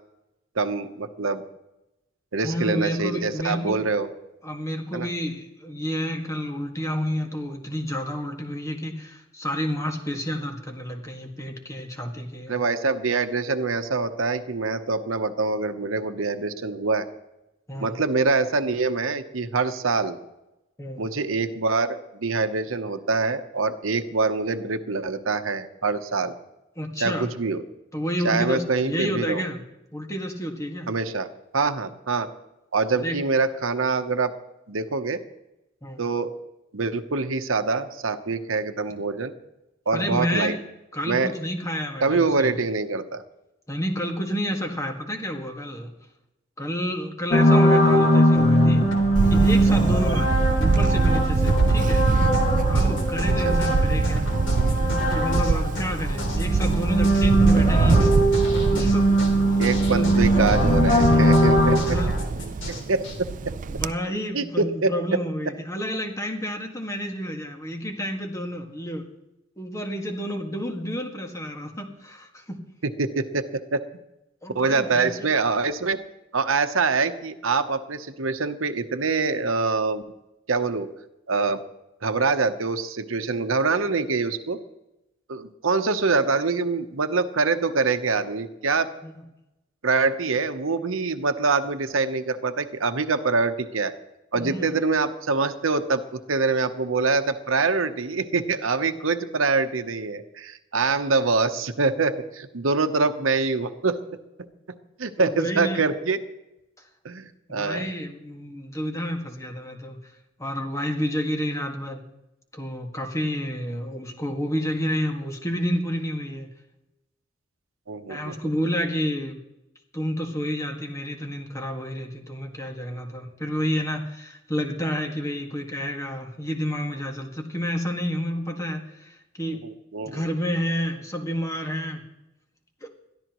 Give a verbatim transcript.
कम मतलब रिस्क हम्म, लेना मेरे को चाहिए, भी जैसा आप मेरे को बोल रहे हो, अब मेरे को है भी ना। ये है, कल उल्टियाँ हुई हैं तो इतनी ज़्यादा उल्टी हुई है कि सारी मांसपेशियां दर्द करने लग गई हैं, पेट के, छाती के। अरे भाई साहब, डिहाइड्रेशन में ऐसा होता है कि मैं तो अपना बताऊं, अगर मेरे को डिहाइड्रेशन हुआ है, हम्म। मतलब मेरा ऐसा नियम है कि हर साल हम्म। मुझे एक बार डिहाइड्रेशन होता है और एक बार मुझे ड्रिप लगता है, हर साल, चाहे अच्छा, कुछ भी हो, तो वही उल्टी चाहे मैं दस्त कहीं यही पे भी होता है क्या? रहूं, उल्टी दस्ती होती है क्या? हमेशा। हाँ हाँ हाँ। और जबकि देख। मेरा खाना अगर आप देखोगे तो हम्म। बिल्कुल ही सादा सात्विक है, एकदम भोजन, और अरे बहुत मैं लाइट। कल मैं कुछ नहीं खाया मैं कभी ढंग से। ओवर ईटिंग नहीं करता। नहीं नहीं, कल कुछ नहीं ऐसा खाया, पता है क्या हुआ कल? कल कल ऐसा हो गया था, हालत ऐसी हो गई थी कि एक साथ दोनों आ गए, ऊपर से भी नीचे से भी, ठीक है। अब करे तो अच्छा ऐसा करे क्या कि मतलब अब क्या करें, एक साथ दोनों जब सीट पे बैठेंगे तो सब। एक पंथ स्वीकार हो रहे हैं। हाँ, बड़ा ही प्रॉब्लम हो गई थी, अलग अलग टाइम पे आ रहे तो मैनेज भी हो जाए, वो एक ही टाइम पे दोनों लो, ऊपर नीचे दोनों डबल ड्यूअल प्रेशर आ रहा था। और हो पता जाता है चल। इसमें अ, इसमें अ, ऐसा है कि आप अपने सिचुएशन पे इतने अ, क्या बोलूं, अ, घबरा जाते हो उस सिचुएशन में, घबराना नहीं चाहिए उसको, कॉन्शियस हो जाता है आदमी कि मतलब करे तो करे क्या, आदमी क्या प्रायोरिटी है वो भी मतलब आदमी डिसाइड नहीं कर पाता कि अभी का प्रायोरिटी क्या है। और जितने हम्म। देर में आप समझते हो तब उतने देर में आपको बोला जाता है प्रायोरिटी। अभी कुछ प्रायोरिटी नहीं है, आई एम द बॉस। दोनों तरफ मैं ही हूँ। वही ऐसा ना करके। बड़ा हाँ। ही हम्म, दुविधा में फंस गया था मैं तो। और वाइफ भी जगी रही रात भर, तो काफी उसको, वो भी जगी रही है, उसकी भी नींद पूरी नहीं हुई है। हम्म, मैं हम्म, उसको बोला कि तुम तो सो ही जाती, मेरी तो नींद खराब हो ही रही थी, तुम्हें क्या जगना था। फिर वही है ना, लगता है कि भाई कोई कहेगा, ये दिमाग में जा चलता, जबकि मैं ऐसा नहीं हूँ, मेरे को पता है कि हम्म, हम्म, घर में है, सब बीमार हैं,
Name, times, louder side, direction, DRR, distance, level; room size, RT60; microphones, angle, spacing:
voice 1, 0.5-1.4 2.3-4.1 4.9-5.1 12.5-17.1 17.8-20.2 21.0-26.3 27.0-27.6 28.2-29.4 30.9-32.3 32.7-34.3 34.7-35.2 36.0-36.3 36.7-39.3 39.9-40.6 41.0-41.3 42.0-43.2 53.5-53.6 59.6-62.0 62.7-63.3 64.3-64.9 72.8-73.8 74.5-76.0 76.3-80.0 80.5-80.9 81.3-81.6 82.0-84.6 85.3-88.9 89.8-93.9 94.3-104.0 105.0-106.2 107.0-107.9 117.9-118.4 129.6-130.2, right 4 dB, 75° right, 9 dB, 0.9 m, -25 dB
voice 2, 2.4-3.8 4.4-12.5 17.7-18.0 20.8-21.0 26.8-27.3 27.9-29.6 29.9-30.9 33.0-33.2 35.8-36.1 39.9-40.6 40.9-42.5 43.7-45.9 46.6-48.9 49.3-52.1 52.7-54.3 55.1-58.2 58.7-59.1 59.8-60.1 60.9-61.4 61.9-62.1 63.7-69.0 69.6-72.6 74.4-75.3 89.0-89.2 94.3-94.8 105.2-105.9 107.5-110.0 110.4-112.0 112.5-116.5 118.1-119.4 119.9-129.6 130.1-132.0 132.8-132.9, equal, 15° left, 3 dB, 1.8 m, -30 dB
sound 1, 47.3-55.9 56.2-61.8, equal, 35° left, 2.0 m, -21 dB
Another melody for a indie videogame or something, 48.9-63.2, equal, 65° left, 3.1 m, -32 dB
Camera, 49.2-63.9, right 4 dB, 40° right, 0.4 m, -23 dB
21.5 x 14.0 x 3.1 m, 0.92 s
head